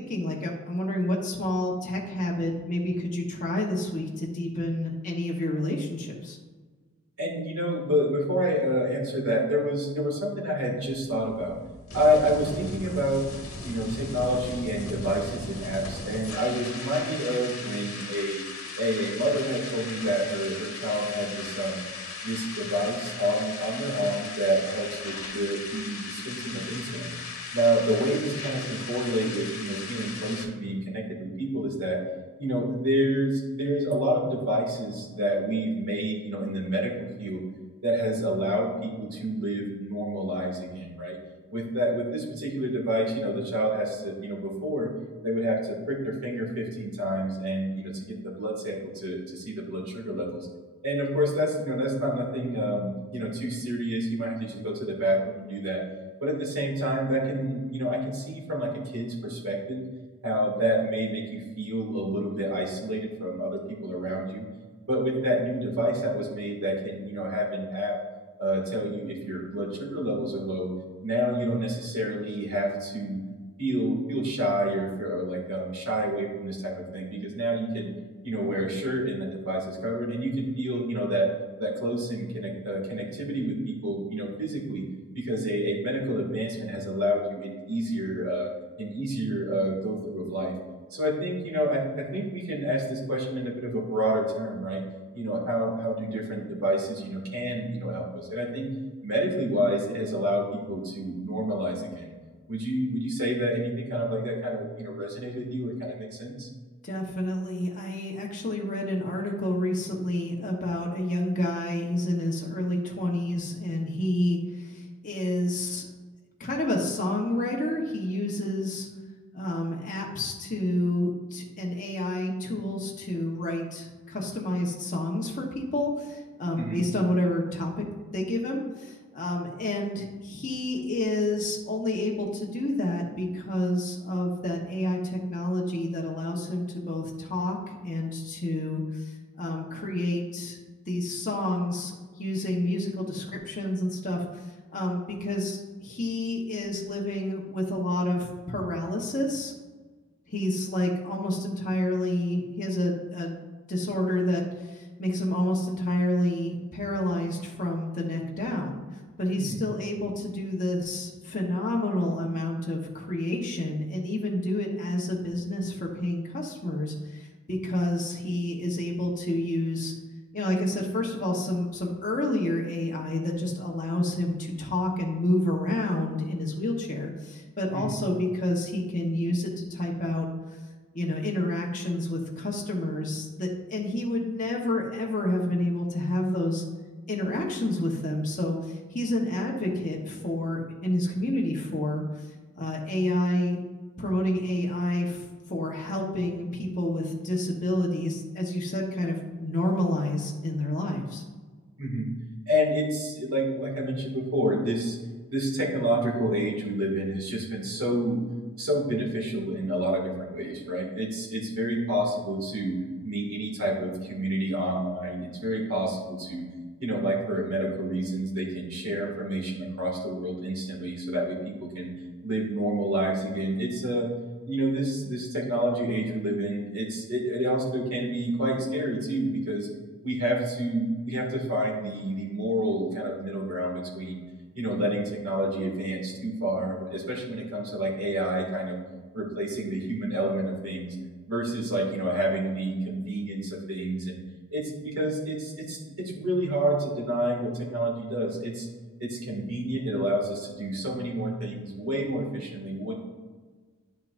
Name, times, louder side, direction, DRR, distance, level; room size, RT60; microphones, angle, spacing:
voice 1, 0.1-6.4 106.8-115.9 116.4-118.9 119.3-127.8 128.1-139.1 139.4-140.6 140.9-149.5 150.3-153.3 153.7-158.8 159.2-169.9 170.3-180.3 180.9-186.6 187.1-192.0 192.6-193.6 194.0-201.2, left 1 dB, 35° left, -1 dB, 1.1 m, -29 dB
voice 2, 7.2-11.5 11.9-13.2 13.6-18.4 18.7-21.9 22.2-27.1 27.5-32.0 32.4-36.9 37.2-37.4 37.8-41.2 41.5-44.9 45.2-50.5 50.8-55.8 56.2-59.8 60.2-64.4 64.9-68.0 68.4-70.7 71.0-73.2 73.6-77.9 78.2-81.3 81.6-84.8 85.1-88.5 88.8-90.5 90.9-94.8 95.1-98.7 99.0-102.1 102.5-106.5 126.6-126.8 159.3-159.7 177.7-178.0 201.8-202.1 202.5-205.0 205.3-208.2 208.6-212.8 213.0-216.4 216.8-221.9 222.2-224.1 224.5-229.7 230.0-234.2 234.5-238.8 239.1-241.0 241.3-244.2 244.5-248.7 249.0-252.9, right 1 dB, 75° right, -2 dB, 2.2 m, -28 dB
sound 1, 10.8-30.4, left 4 dB, 75° left, 1.4 m, -38 dB
10.5 x 5.6 x 2.6 m, 1.4 s
head